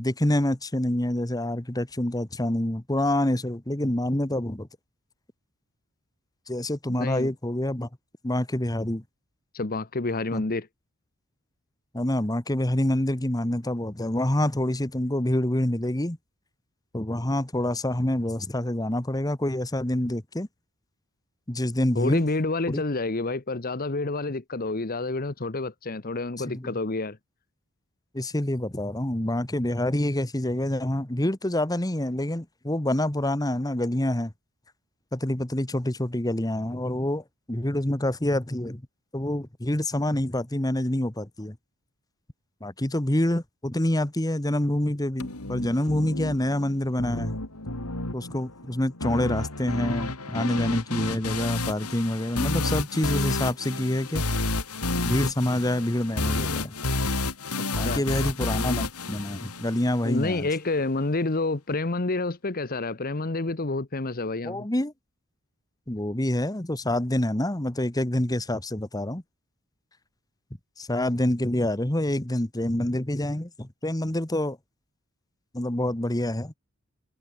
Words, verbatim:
दिखने में अच्छे नहीं है, जैसे आर्किटेक्चर उनका अच्छा नहीं है, पुराने स्वरूप, लेकिन मान्यता बहुत है। जैसे तुम्हारा नहीं। एक हो गया बा, बांके बिहारी, अच्छा, बांके बिहारी हाँ, मंदिर। है ना, बांके बिहारी मंदिर की मान्यता बहुत है, वहाँ थोड़ी सी तुमको भीड़ भीड़ मिलेगी, तो वहाँ थोड़ा सा हमें व्यवस्था से जाना पड़ेगा, कोई ऐसा दिन देख के जिस दिन थोड़ी भीड़ भीड़ वाले थोड़ी। चल जाएगी भाई, पर ज्यादा भीड़ वाली दिक्कत होगी, ज्यादा भीड़ में छोटे बच्चे हैं थोड़े, उनको दिक्कत इसीलिए होगी यार। इसीलिए बता रहा हूँ, बांके बिहारी एक ऐसी जगह है जहाँ भीड़ तो ज्यादा नहीं है, लेकिन वो बना पुराना है ना, गलियां हैं, पतली पतली छोटी छोटी गलियां हैं, और वो भीड़ उसमें काफी आती है, तो वो भीड़ समा नहीं पाती, मैनेज नहीं हो पाती है। बाकी तो भीड़ उतनी आती है जन्मभूमि पे भी, पर जन्मभूमि क्या है, नया मंदिर बना है, तो उसको उसमें चौड़े रास्ते हैं, आने जाने की है जगह, पार्किंग वगैरह, मतलब सब चीज़ उस हिसाब से की है कि भीड़ समा जाए, भीड़ मैनेज हो जाए। अच्छा। बांके बिहारी पुराना मंदिर बना है, गलियां वही हैं नहीं, आज। एक मंदिर जो प्रेम मंदिर है उस पे कैसा रहा? प्रेम मंदिर भी तो बहुत फेमस है भाई यहाँ वो पे। भी वो भी है, तो सात दिन है ना, मैं तो एक एक दिन के हिसाब से बता रहा हूँ। सात दिन के लिए आ रहे हो, एक दिन प्रेम मंदिर भी जाएंगे। प्रेम मंदिर तो मतलब बहुत बढ़िया है,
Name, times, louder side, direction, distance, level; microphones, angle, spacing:
voice 1, 0.0-4.7 6.5-7.9 8.2-9.0 10.3-10.4 11.9-16.2 16.9-20.5 21.5-22.2 22.7-22.8 26.5-26.7 28.1-34.3 35.1-38.8 39.1-41.6 42.6-47.3 48.1-54.2 55.1-56.7 57.7-60.5 64.4-64.9 65.9-69.2 70.8-74.6 75.5-76.5, left 1 dB, 15° left, 1.4 m, -27 dB
voice 2, 6.9-7.3 9.5-10.7 21.9-27.2 57.8-58.0 60.0-64.7, left 2 dB, 40° left, 1.1 m, -28 dB
sound 1, 45.2-60.2, left 2 dB, 90° left, 4.4 m, -30 dB
head